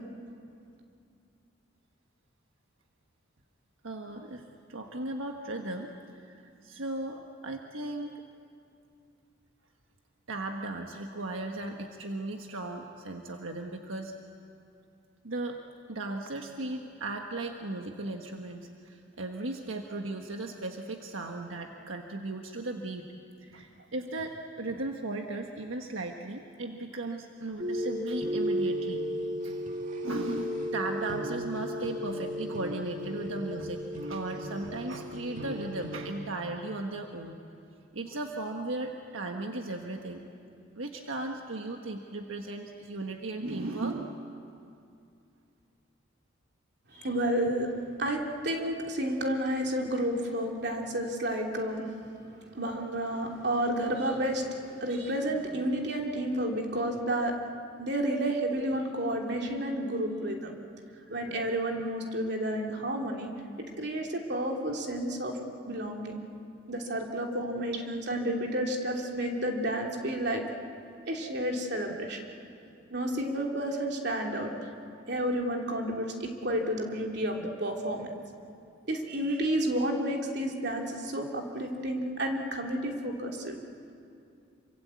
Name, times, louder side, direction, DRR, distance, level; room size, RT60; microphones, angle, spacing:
voice 1, 3.8-5.9 6.2-8.1 10.3-14.2 15.2-15.6 15.9-23.1 23.4-29.1 29.4-29.5 30.0-37.4 37.9-40.3 40.7-44.3, right 2 dB, 85° right, 3 dB, 1.4 m, -36 dB
sound 1, 27.6-36.1, equal, 40° right, 2.2 m, -34 dB
voice 2, 46.9-47.7 48.0-51.9 52.5-57.3 57.8-60.5 61.1-63.3 63.8-65.4 65.7-66.2 66.7-70.4 71.1-72.3 72.9-74.7 75.1-78.1 78.9-83.5, right 1 dB, 55° right, 1 dB, 3.0 m, -31 dB
27.5 x 25.0 x 8.4 m, 2.4 s
head